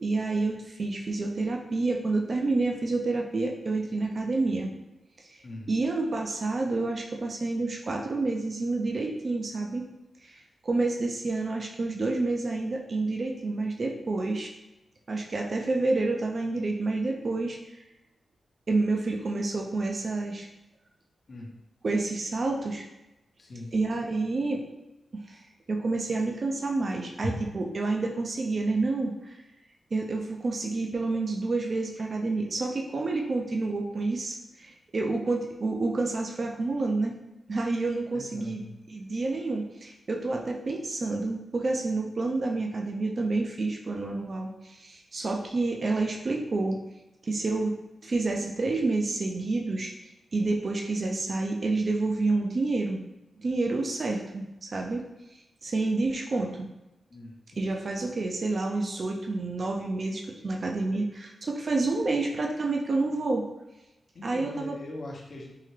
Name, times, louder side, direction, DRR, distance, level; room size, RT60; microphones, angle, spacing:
voice 1, 0.0-4.7 5.7-9.8 10.2-14.5 15.1-17.8 18.7-20.5 21.8-22.8 23.7-24.6 25.1-25.4 25.7-29.4 29.9-37.1 37.5-46.8 47.2-49.9 50.3-53.0 53.4-55.0 55.6-56.7 57.6-63.4 64.2-64.8, right 3 dB, 55° right, 1 dB, 0.4 m, -29 dB
voice 2, 23.4-23.7 38.1-38.7 57.1-57.4 64.1-65.6, left 1 dB, 60° left, -1 dB, 0.8 m, -41 dB
3.6 x 2.2 x 3.2 m, 0.95 s
cardioid pair, 65°, 0 cm